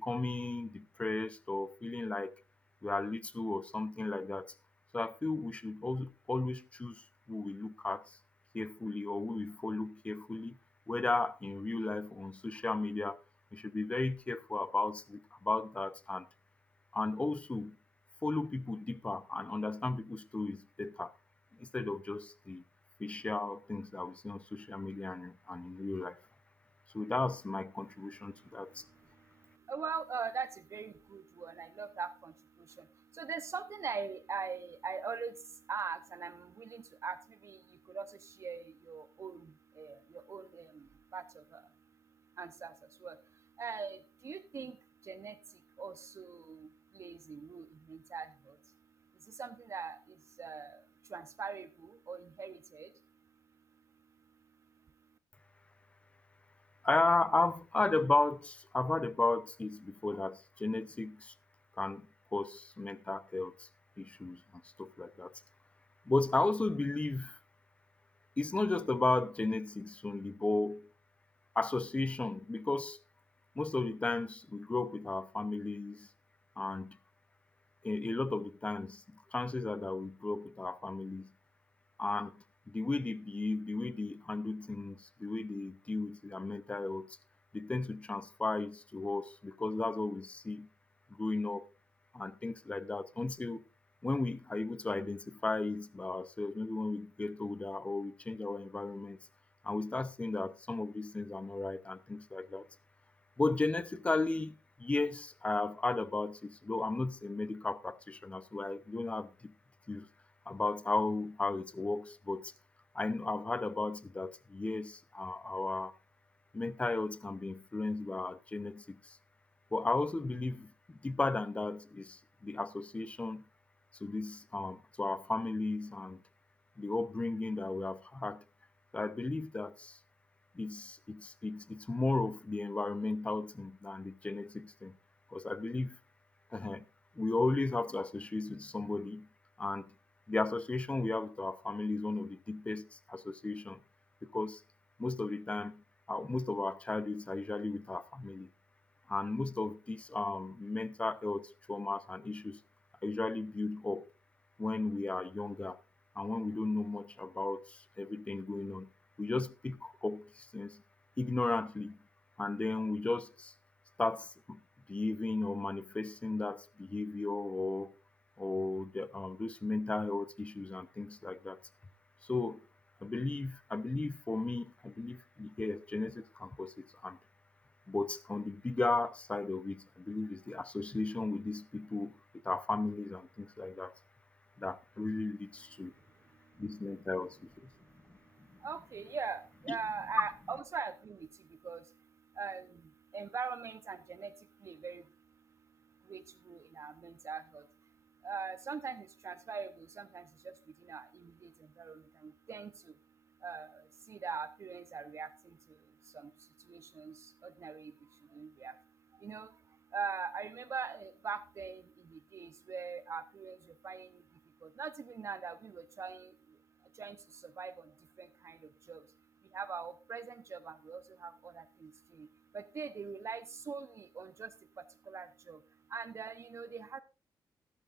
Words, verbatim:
becoming depressed or feeling like we are little or something like that. So I feel we should also always choose who we look at carefully or who we follow carefully, whether in real life or on social media. We should be very careful about about that, and and also follow people deeper and understand people's stories better instead of just the facial things that we see on social media and, and in real life. So that's my contribution to that. Uh, Well, uh, that's a very good one. I love that contribution. So there's something I, I I always ask, and I'm willing to ask. Maybe you could also share your own uh, your own um, part of uh, answers as well. Uh, do you think genetic also plays a role in mental health? Is it something that is uh, transferable or inherited? Uh, I've heard about I've heard about it before that genetics can cause mental health issues and stuff like that. But I also believe it's not just about genetics only, but association, because most of the times we grow up with our families, and a, a lot of the times chances are that we grow up with our families, and the way they behave, the way they handle things, the way they deal with their mental health, they tend to transfer it to us because that's what we see growing up and things like that. Until when we are able to identify it by ourselves, maybe when we get older or we change our environments and we start seeing that some of these things are not right and things like that. But genetically, yes, I have heard about it, though I'm not a medical practitioner, so I don't have deep details about how how it works. But I know I've heard about it that yes, our, our mental health can be influenced by our genetics. But I also believe deeper than that is the association to this um to our families and the upbringing that we have had. So I believe that it's it's it's it's more of the environmental thing than the genetics thing, because I believe uh we always have to associate with somebody, and the association we have with our family is one of the deepest association, because most of the time our, most of our childhoods are usually with our family, and most of these um mental health traumas and issues are usually built up when we are younger and when we don't know much about everything going on. We just pick up these things ignorantly, and then we just start behaving or manifesting that behavior, or or the, um, those mental health issues and things like that. So I believe I believe for me, I believe yes, genetics can cause it, and but on the bigger side of it, I believe is the association with these people, with our families and things like that, that really leads to these mental health issues. Okay, yeah, yeah. I also agree with you because um, environment and genetic play a very great role in our mental health. Uh, sometimes it's transferable, sometimes it's just within our immediate environment, and we tend to uh, see that our parents are reacting to some situations ordinarily we shouldn't react. You know, uh, I remember uh, back then in the days where our parents were finding it difficult, not even now that we were trying trying to survive on different kind of jobs. We have our present job and we also have other things doing. But they they rely solely on just a particular job, and uh, you know they had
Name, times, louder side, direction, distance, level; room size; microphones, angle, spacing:
voice 1, 0.0-2.4 2.8-4.5 4.9-8.2 8.5-10.6 10.9-13.2 13.5-16.3 16.9-17.8 18.2-21.1 21.5-22.6 23.0-26.2 26.9-28.8 56.8-61.3 61.8-62.1 62.3-63.7 64.0-65.3 66.1-67.4 68.4-70.9 71.6-73.0 73.6-76.1 76.6-77.0 77.8-81.3 82.0-87.2 87.5-90.7 91.1-91.7 92.1-93.6 94.0-99.2 99.6-102.7 103.4-109.5 109.9-110.1 110.5-112.5 112.9-115.9 116.5-119.2 119.7-123.5 124.0-126.2 126.8-128.4 128.9-130.0 130.5-135.0 135.3-136.0 136.5-136.9 137.2-139.3 139.6-139.9 140.3-143.8 144.2-144.6 145.0-148.5 149.1-152.6 153.0-154.1 154.6-155.8 156.2-158.9 159.2-160.8 161.2-162.0 162.4-163.5 164.0-164.6 164.9-167.9 168.4-171.6 172.2-172.7 173.0-177.2 177.9-182.2 182.4-183.9 184.6-185.9 186.6-187.7 188.5-188.6, left 3 dB, 15° left, 0.7 m, -35 dB
voice 2, 28.3-41.7 42.3-48.6 49.1-52.9 186.0-186.1 188.3-195.1 196.0-197.9 198.2-203.0 203.4-208.8 209.1-219.1 219.4-225.6 225.9-227.0, right 5 dB, 40° right, 0.9 m, -43 dB
13.5 x 12.5 x 2.6 m
cardioid pair, 145°, 8 cm